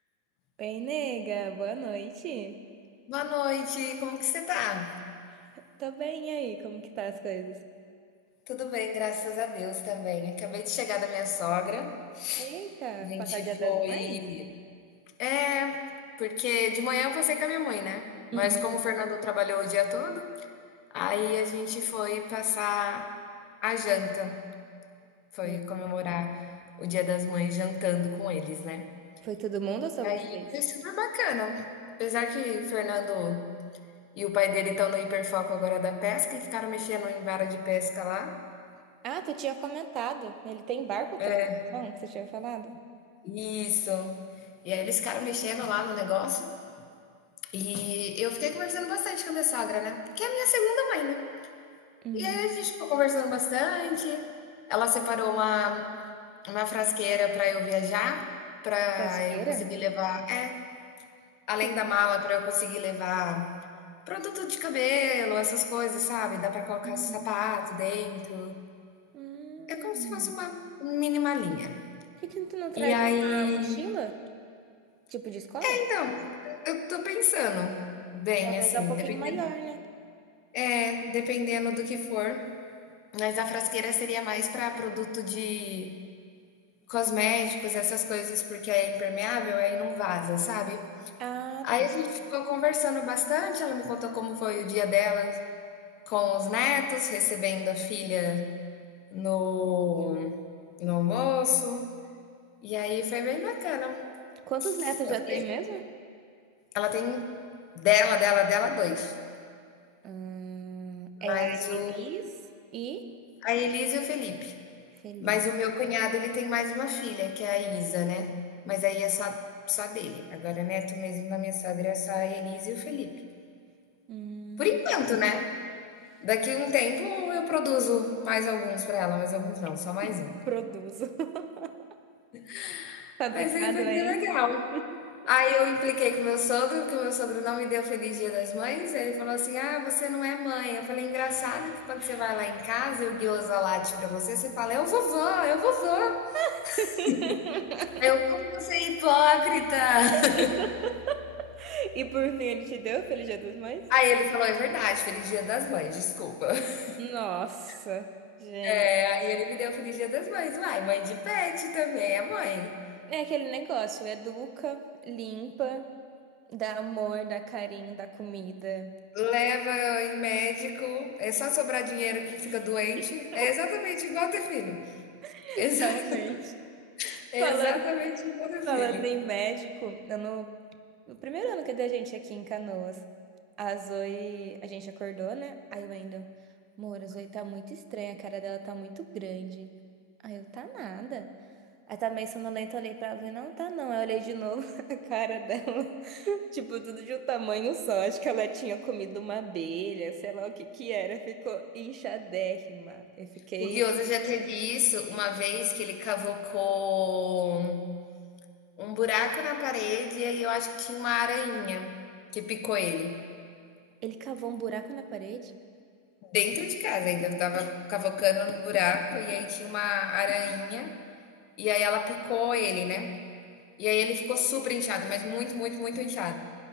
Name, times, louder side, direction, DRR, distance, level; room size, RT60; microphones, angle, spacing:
voice 1, 0.6-2.6 5.5-7.6 12.4-14.2 18.3-18.6 25.4-25.6 29.2-30.5 39.0-41.4 41.7-42.7 52.0-52.5 59.0-59.7 61.8-61.9 66.8-67.3 69.1-70.4 72.2-74.2 75.1-75.8 78.4-79.8 91.2-91.9 104.5-105.8 110.0-112.3 112.7-113.0 115.0-115.4 124.1-124.8 130.0-131.8 133.2-134.2 134.7-134.8 146.3-148.1 150.0-153.9 157.0-158.1 158.4-158.8 163.1-165.9 166.5-169.0 173.0-173.1 173.3-173.5 175.2-176.5 177.0-177.8 178.7-180.5 181.1-183.0 183.6-186.3 186.8-189.8 190.2-191.3 191.9-203.8 214.0-215.6, right 8 dB, 35° right, 9 dB, 0.8 m, -34 dB
voice 2, 3.1-5.0 8.5-12.5 13.0-14.5 15.2-15.8 16.2-20.3 20.9-23.1 23.6-24.4 25.3-26.4 26.8-28.9 30.0-31.7 32.0-33.5 34.2-38.4 41.2-41.6 43.2-44.2 44.6-46.5 47.5-51.2 52.1-54.3 54.7-56.0 56.4-58.3 58.6-60.6 61.5-63.5 64.1-68.6 69.7-71.8 72.8-73.8 75.6-77.8 78.1-79.4 80.5-82.5 83.1-86.0 86.9-90.9 91.6-95.4 96.1-98.5 99.1-100.4 100.8-101.9 102.6-104.1 105.0-105.4 106.7-107.3 107.7-109.1 111.2-112.1 113.4-114.5 115.2-118.4 118.6-123.1 124.6-125.5 126.2-130.4 132.3-134.7 135.3-146.3 146.7-147.4 148.0-150.5 153.9-157.0 158.6-162.8 169.2-174.9 175.6-176.2 177.0-179.0 203.6-207.9 208.8-211.9 212.3-213.2 216.2-221.0 221.6-223.2 223.8-226.3, left 9 dB, 40° left, 8 dB, 0.9 m, -29 dB
sound 1, 141.1-155.9, left 4 dB, 5° right, 2.1 m, -55 dB
17.0 x 11.0 x 3.6 m, 2.2 s
figure-of-eight pair, 90°, 0 cm